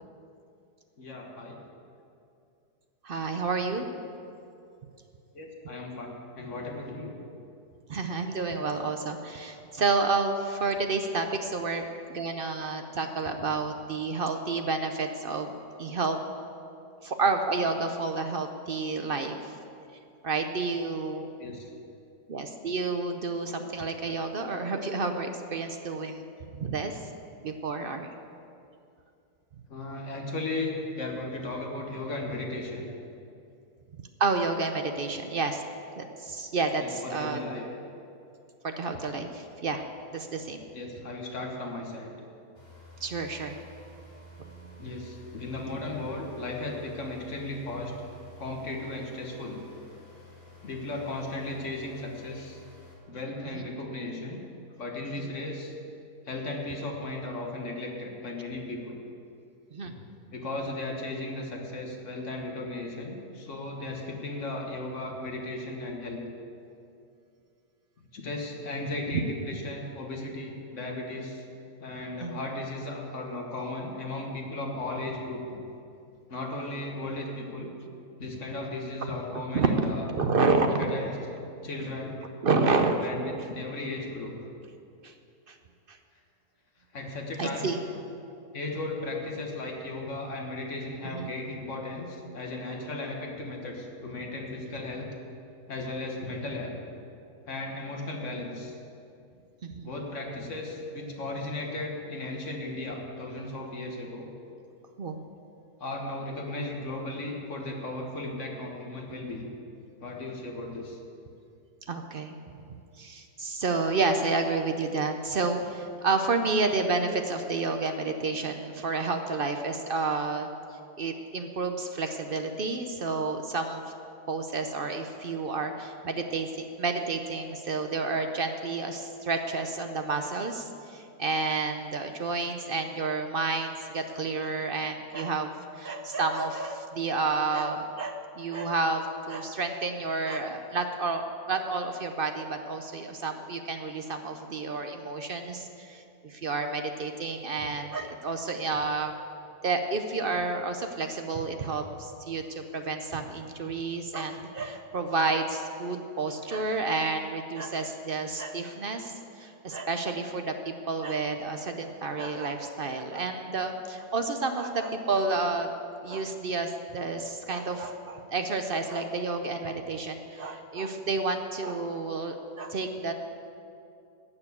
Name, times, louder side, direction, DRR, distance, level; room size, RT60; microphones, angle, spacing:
voice 1, 1.0-1.6 5.3-6.1 6.3-7.1 21.4-21.7 29.7-32.9 36.8-37.6 40.7-42.1 44.8-47.9 48.4-49.6 50.6-52.6 53.1-54.4 54.8-55.7 56.2-59.0 59.8-60.0 60.3-66.2 68.1-71.4 71.8-75.6 76.3-77.7 78.2-80.0 80.8-81.1 81.6-82.2 83.0-84.4 86.9-87.7 88.5-95.1 95.7-96.7 97.5-98.8 99.8-104.3 105.8-109.5 110.0-111.0, left 2 dB, 50° left, 1 dB, 1.7 m, -36 dB
voice 2, 3.0-3.9 7.9-11.8 12.1-15.5 15.8-16.2 17.0-19.5 20.2-21.3 22.3-26.2 26.5-27.0 27.4-28.1 34.2-35.6 36.0-37.4 38.6-39.8 40.1-40.6 43.0-43.6 44.4-44.8 53.4-53.6 59.7-59.9 72.2-72.4 79.5-80.9 82.4-83.1 85.0-85.1 85.5-85.6 85.9-86.0 87.4-87.8 91.1-91.3 99.6-99.9 105.0-105.2 111.9-112.6 113.0-120.5 121.0-123.8 124.3-149.1 149.6-165.7 166.0-173.1, right 3 dB, 55° right, 6 dB, 0.6 m, -30 dB
sound 1, 42.5-53.0, left 1 dB, 25° left, 2.5 m, -51 dB
12.0 x 7.0 x 8.3 m, 2.5 s
omnidirectional pair, 1.7 m